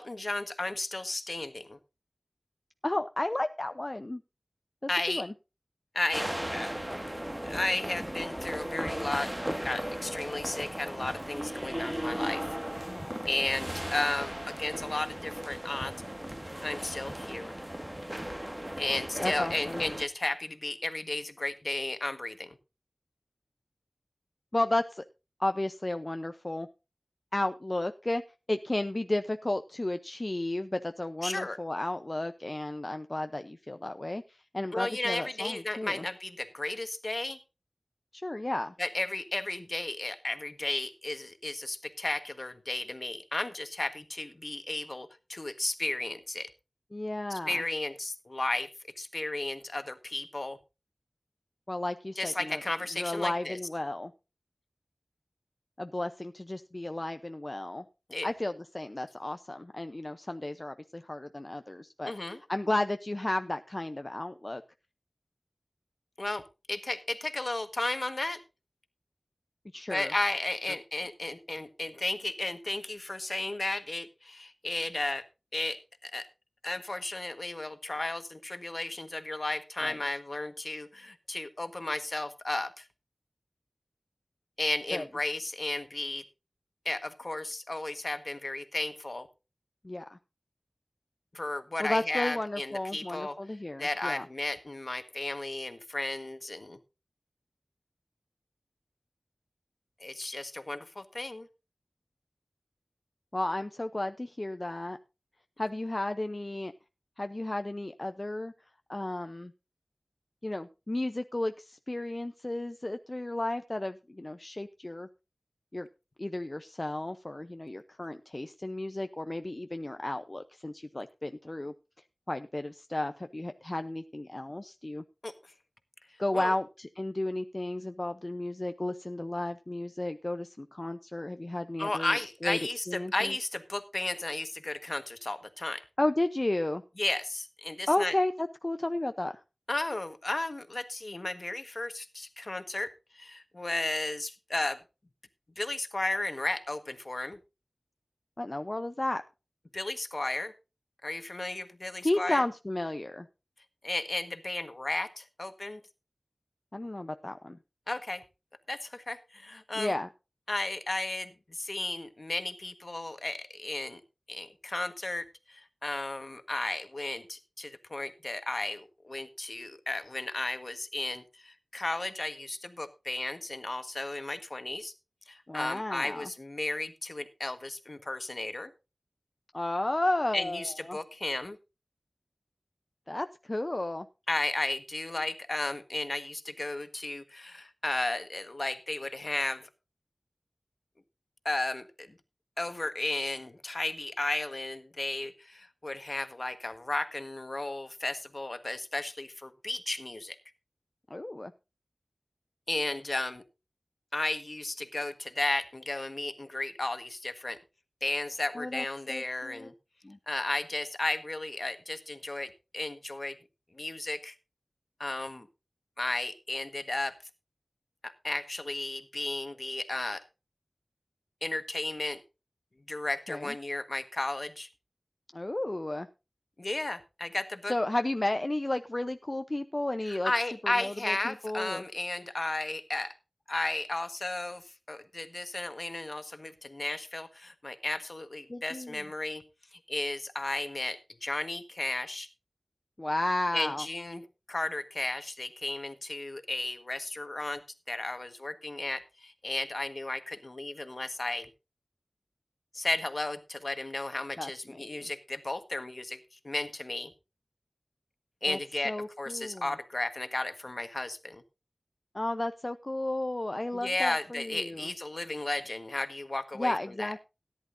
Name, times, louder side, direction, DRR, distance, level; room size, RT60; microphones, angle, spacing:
voice 1, 0.0-1.8 4.9-5.2 5.9-6.7 7.5-9.3 9.6-12.6 13.3-15.9 16.6-17.5 18.8-22.6 31.2-31.6 34.7-37.4 38.8-46.5 47.3-48.7 49.0-50.6 52.2-53.6 58.1-58.3 62.1-62.4 66.2-66.4 66.7-68.4 69.9-75.2 75.5-76.3 76.6-82.9 84.6-86.2 86.8-89.3 91.3-93.4 93.8-96.8 100.0-101.5 125.2-125.3 126.3-126.5 131.8-135.8 137.0-138.1 139.7-144.8 145.6-147.4 149.7-150.5 151.0-152.4 153.8-155.8 157.9-158.2 158.7-159.9 160.5-164.0 164.3-174.9 175.3-178.7 180.3-181.6 184.3-189.7 191.4-192.1 192.6-200.4 202.7-203.4 204.1-207.6 208.0-209.7 210.3-213.4 213.7-214.3 215.0-215.5 216.0-217.2 218.0-220.2 221.4-222.2 222.9-224.7 226.6-227.7 230.0-233.1 233.5-239.4 239.7-242.3 243.5-247.6 247.9-251.5 252.7-256.2 256.4-257.1 258.4-261.4 263.7-267.1, left 2 dB, 65° left, 9 dB, 1.5 m, -34 dB
voice 2, 2.8-4.2 5.1-5.3 12.9-13.5 19.2-19.8 24.5-25.0 25.4-26.7 27.3-28.2 28.5-36.0 38.1-38.7 46.9-47.6 51.7-52.6 52.9-54.1 55.8-57.8 58.2-64.6 69.7-70.1 79.8-80.0 84.9-85.1 89.8-90.2 91.8-94.3 103.3-105.0 105.6-106.7 107.2-108.5 108.9-109.5 110.4-115.1 115.7-115.9 116.2-121.7 122.3-125.0 126.2-132.6 132.9-133.3 136.0-136.8 137.9-139.4 148.4-149.2 152.0-153.3 156.7-157.6 159.8-160.1 175.5-176.3 179.5-181.0 183.1-184.1 201.1-201.5 208.5-209.7 210.0-210.2 223.3-223.5 225.3-226.1 227.7-230.3 230.6-231.8 238.5-239.0 243.0-243.9 254.4-255.1 258.5-258.6 258.8-259.6 262.1-264.9 266.5-267.2, left 1 dB, 45° left, 8 dB, 0.7 m, -33 dB
Japan Tokyo Station Footsteps Annoucements, 6.1-20.1, right 1 dB, 25° right, 1.9 m, -36 dB
17.5 x 11.0 x 2.7 m, 0.29 s
wide cardioid pair, 40°, 0 cm